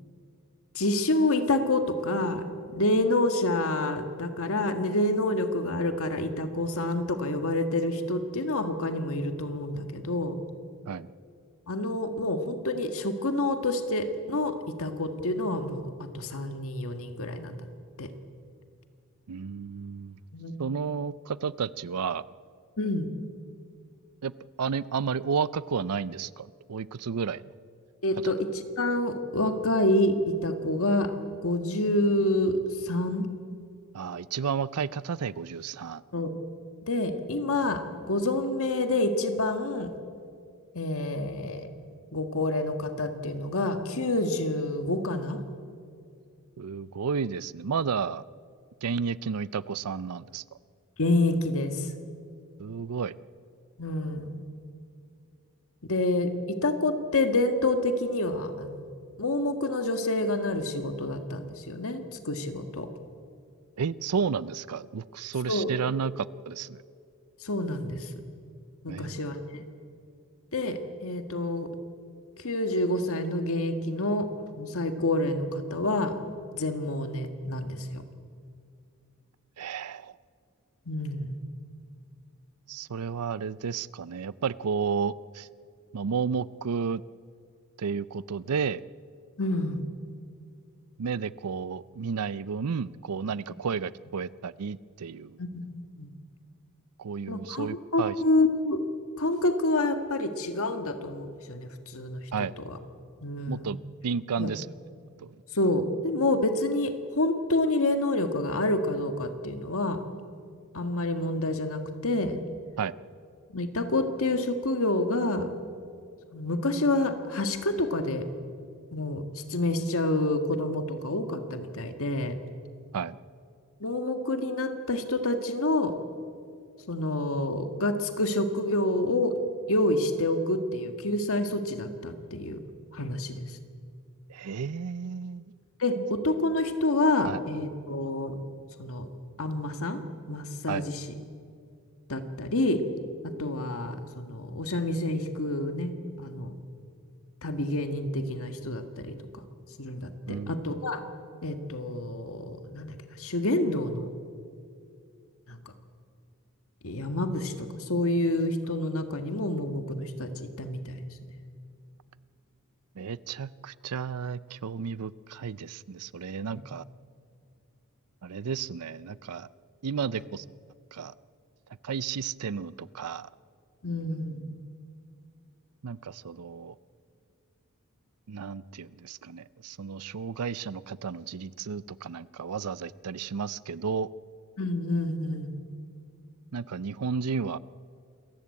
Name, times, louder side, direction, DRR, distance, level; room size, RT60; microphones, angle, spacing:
voice 1, 0.7-2.4 2.7-10.4 11.7-17.7 18.0-18.1 20.3-20.5 22.8-23.1 28.0-31.1 31.4-33.3 36.1-36.3 36.9-39.9 40.7-41.7 42.1-45.4 51.0-51.9 53.8-54.4 55.9-58.8 59.2-62.9 65.5-65.7 67.4-68.1 68.8-69.6 70.5-71.7 72.4-74.3 74.6-76.2 76.5-78.0 80.8-81.3 89.4-89.8 95.4-96.1 97.3-98.8 99.2-102.2 102.6-102.7 103.2-103.7 104.4-104.5 105.5-110.0 110.7-112.4 113.5-115.5 116.3-118.2 118.9-122.4 123.8-126.0 126.9-129.4 129.7-132.6 132.9-133.4 135.8-138.3 138.8-139.1 139.4-140.0 140.3-141.0 142.1-142.8 143.4-146.5 147.4-149.1 149.8-151.0 151.4-154.1 155.5-155.7 156.8-161.3 173.8-174.5 184.6-185.6, left 2 dB, 65° left, 8 dB, 1.7 m, -28 dB
voice 2, 19.3-20.2 20.6-22.2 24.2-24.3 24.6-27.5 28.2-28.3 33.9-36.0 46.6-48.2 48.8-50.4 52.6-53.2 63.8-66.8 68.9-69.1 79.6-80.1 82.7-85.5 85.9-87.0 87.8-88.8 91.0-95.4 97.0-98.2 102.3-102.5 103.5-104.7 105.2-105.4 112.8-112.9 122.9-123.2 134.3-135.4 137.2-137.4 140.7-140.8 150.3-150.5 163.0-166.8 168.2-169.5 169.8-170.4 170.9-171.1 171.8-173.3 175.8-176.8 178.3-184.1 186.5-187.6, right 6 dB, 85° right, 19 dB, 0.5 m, -32 dB
27.5 x 14.5 x 8.5 m, 2.3 s
head